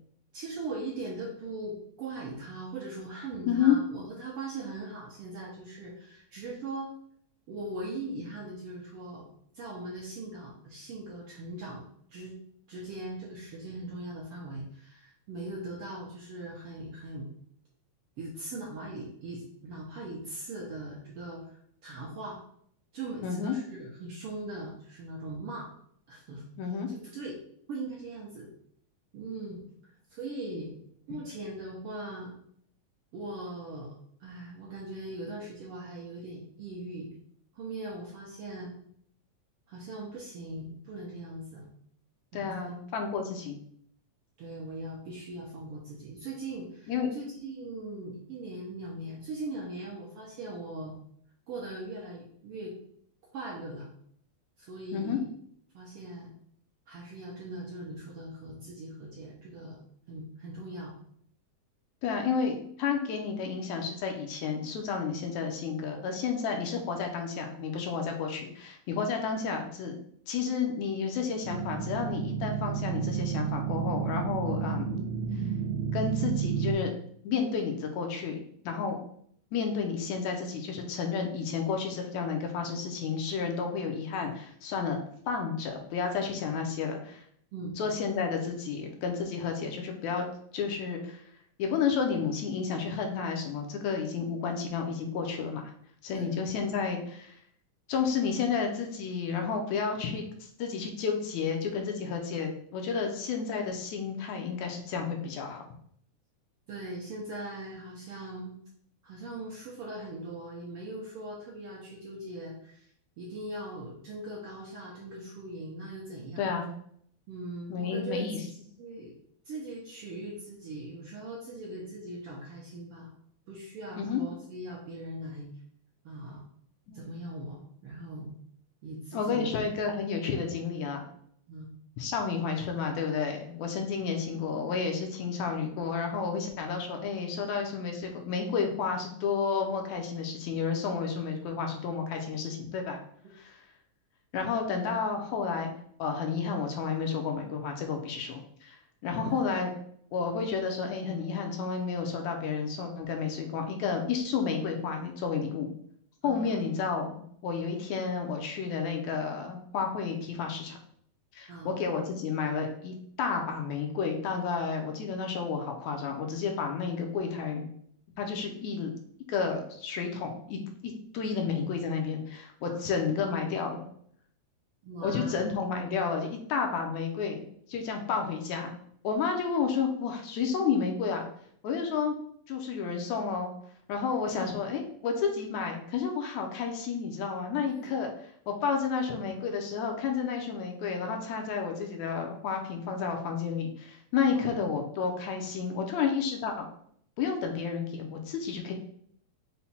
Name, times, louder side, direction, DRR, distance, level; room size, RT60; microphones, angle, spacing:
voice 1, 0.3-6.9 7.5-9.2 9.5-11.8 12.1-12.3 12.7-17.3 18.2-22.4 22.9-25.7 26.1-26.4 26.9-27.4 27.7-28.5 29.1-29.6 30.1-30.7 31.1-32.3 33.1-33.9 34.2-37.1 37.5-38.7 39.7-41.7 42.3-42.7 44.4-51.0 51.5-52.8 53.3-53.9 54.6-55.3 55.7-56.3 56.9-59.8 60.1-60.9 87.5-87.8 96.1-96.3 106.7-108.5 109.0-112.9 113.2-116.5 117.3-118.3 118.8-119.1 119.4-123.1 123.5-125.5 126.0-126.4 126.9-128.3 128.8-129.7 131.5-131.7 149.3-149.4 156.2-156.8 161.5-161.7 171.7-171.8 172.7-172.9 174.8-175.5 184.4-184.5 194.3-194.5, right 2 dB, 70° right, -4 dB, 1.4 m, -40 dB
voice 2, 3.5-3.8 23.2-23.5 26.6-26.9 42.3-43.6 46.9-47.1 54.9-55.2 62.0-69.9 70.3-75.0 75.9-76.9 77.2-79.0 79.5-85.0 85.3-87.2 87.8-90.2 90.5-91.2 91.6-95.7 96.0-97.4 97.9-105.6 116.4-116.7 117.7-118.4 124.0-124.2 126.9-127.0 129.1-131.1 132.0-143.0 143.3-143.6 144.3-145.7 146.0-148.8 149.0-149.7 150.1-155.7 156.2-160.8 161.3-167.7 168.2-168.9 169.3-173.9 175.0-177.4 177.7-178.7 179.0-181.3 181.6-182.1 182.5-183.5 183.9-196.7 197.2-198.7, left 6 dB, 80° left, 3 dB, 1.9 m, -31 dB
sound 1, 71.4-76.7, right 8 dB, 90° right, 2.1 m, -31 dB
5.6 x 2.2 x 4.1 m, 0.65 s
omnidirectional pair, 3.4 m